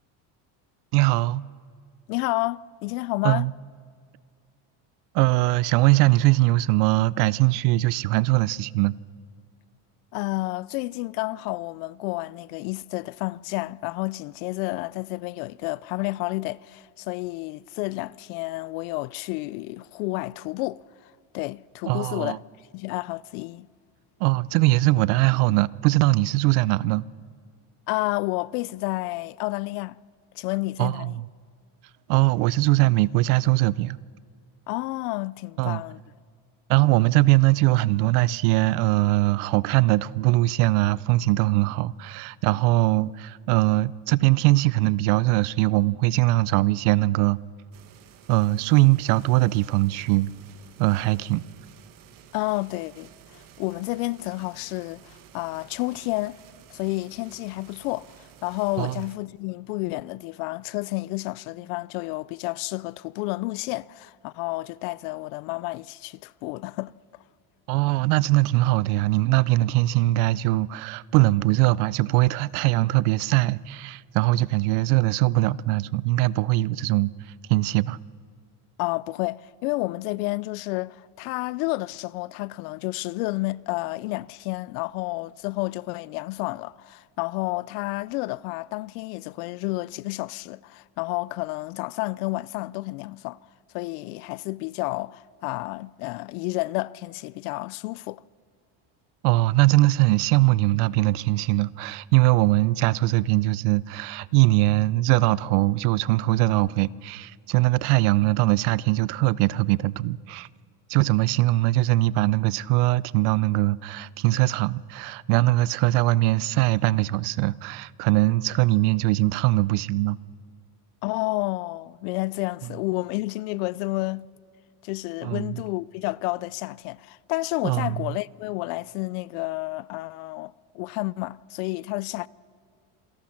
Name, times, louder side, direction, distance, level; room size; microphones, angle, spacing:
voice 1, 0.9-1.4 3.2-3.5 5.1-8.9 21.9-22.4 24.2-27.0 30.8-31.2 32.1-34.0 35.6-35.8 36.7-47.4 48.3-50.3 50.8-51.4 58.8-59.0 67.7-77.1 77.5-78.0 99.2-110.5 110.9-120.2 125.2-125.6 127.6-128.2, right 19 dB, 90° right, 0.6 m, -21 dB
voice 2, 2.1-3.5 10.1-20.8 21.3-22.4 22.7-23.7 27.9-30.0 30.4-31.2 34.7-36.0 52.3-56.4 56.7-66.9 78.8-93.4 93.7-98.2 121.0-124.3 124.8-132.3, left 22 dB, 85° left, 0.6 m, -30 dB
sound 1, 47.7-59.2, right 9 dB, 50° right, 1.4 m, -52 dB
27.0 x 17.5 x 5.9 m
cardioid pair, 150°, 44 cm